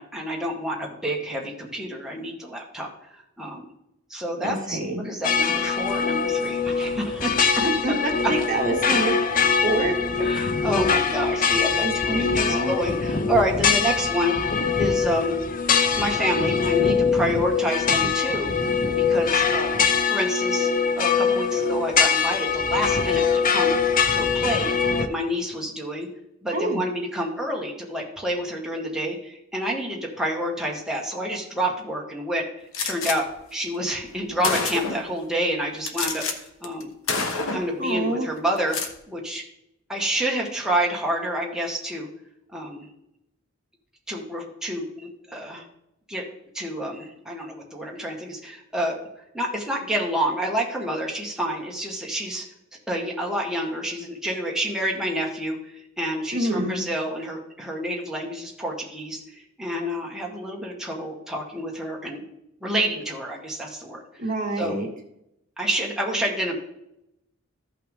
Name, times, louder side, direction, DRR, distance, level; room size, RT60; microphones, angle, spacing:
voice 1, 0.0-2.9 3.1-3.7 4.1-8.1 10.2-14.4 14.8-15.4 16.0-18.5 19.0-19.8 20.1-20.7 21.0-23.7 24.1-26.1 26.4-32.5 32.8-33.2 33.5-36.9 37.5-38.8 39.1-39.4 39.9-42.1 42.5-42.9 44.1-45.6 46.1-46.2 46.5-49.0 49.3-52.4 52.9-62.2 62.6-64.0 64.6-64.8 65.6-66.6, equal, 5° right, -2 dB, 1.8 m, -28 dB
voice 2, 4.4-5.0 7.6-9.1 9.6-9.9 11.8-12.8 26.5-26.8 37.8-38.3 56.3-56.8 64.2-64.9, right 1 dB, 40° right, 0 dB, 1.8 m, -26 dB
sound 1, 5.2-25.1, left 5 dB, 45° left, 0.6 m, -23 dB
Gunshot gunfire, 32.7-33.2 34.0-34.1 34.4-35.1 35.8-36.4 36.6-36.8 37.1-37.8 38.6-38.9, left 4 dB, 85° left, 1.1 m, -27 dB
14.0 x 5.8 x 3.7 m, 0.83 s
head